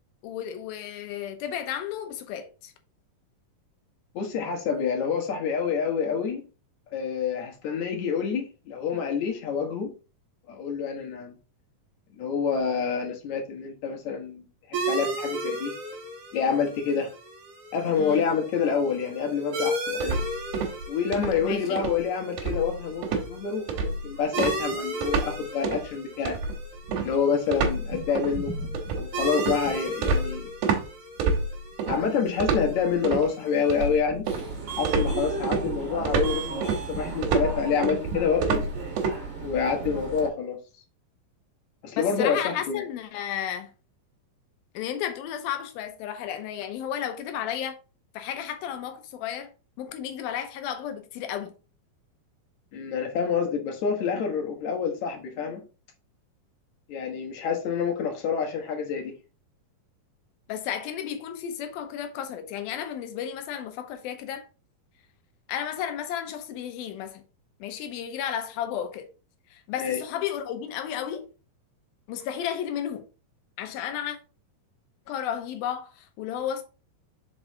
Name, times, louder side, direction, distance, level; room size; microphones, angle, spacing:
voice 1, 0.2-2.7 18.0-18.3 21.4-21.8 42.0-43.7 44.7-47.7 48.1-49.5 49.8-51.6 60.5-64.5 65.5-67.2 67.6-69.1 69.5-71.3 72.1-73.1 73.6-74.2 75.1-76.6, left 9 dB, 85° left, 2.6 m, -33 dB
voice 2, 4.1-6.4 6.9-9.9 10.5-11.3 12.2-14.4 14.7-15.7 16.3-17.1 17.7-20.2 20.9-26.4 27.0-28.5 28.9-30.5 31.9-34.2 34.8-36.7 37.0-38.6 39.4-40.6 41.8-42.8 52.7-55.6 56.9-59.1 69.8-70.0, left 6 dB, 60° left, 2.2 m, -27 dB
sound 1, 14.7-33.9, right 1 dB, 55° right, 1.5 m, -36 dB
sound 2, 20.0-20.8 21.1-21.4 21.8-22.0 22.4-22.8 23.0-23.3 23.7-24.0 24.4-25.3 25.6-25.9 26.3-30.9 31.2-32.0 32.4-33.3 33.7-34.5 34.9-39.2, right 4 dB, 75° right, 2.8 m, -28 dB
Subway metro underground, 34.2-40.3, right 4 dB, 40° right, 2.0 m, -35 dB
5.4 x 5.0 x 3.6 m
omnidirectional pair, 4.2 m